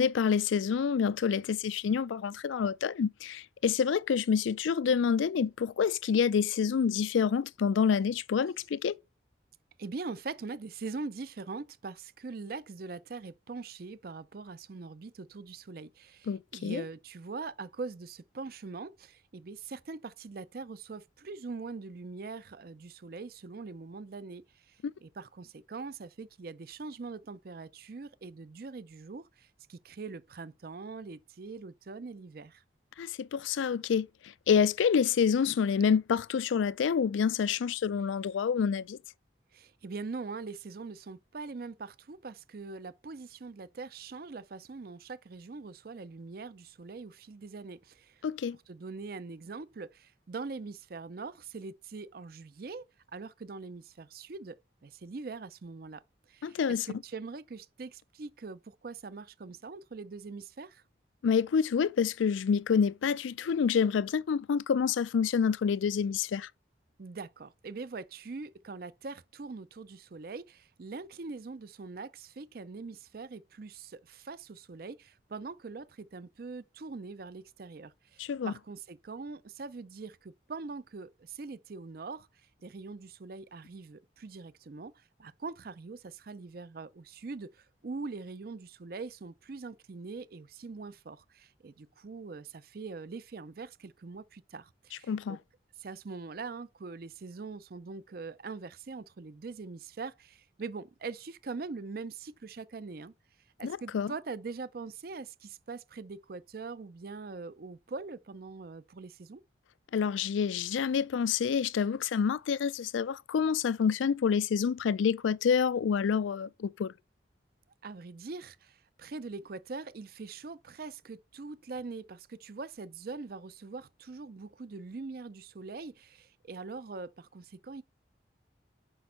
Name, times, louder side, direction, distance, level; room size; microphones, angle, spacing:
voice 1, 0.0-8.9 16.3-16.8 33.0-34.1 34.5-39.0 48.2-48.6 56.4-56.9 61.2-66.5 78.2-78.5 95.1-95.4 103.6-104.1 109.9-116.9, left 6 dB, 90° left, 0.4 m, -28 dB
voice 2, 9.8-32.6 39.5-48.2 48.7-52.9 53.1-54.6 54.8-56.0 56.3-60.8 67.0-82.3 82.6-95.4 95.8-103.1 103.6-109.4 117.8-127.8, right 4 dB, 50° right, 0.5 m, -42 dB
6.3 x 5.2 x 5.7 m
head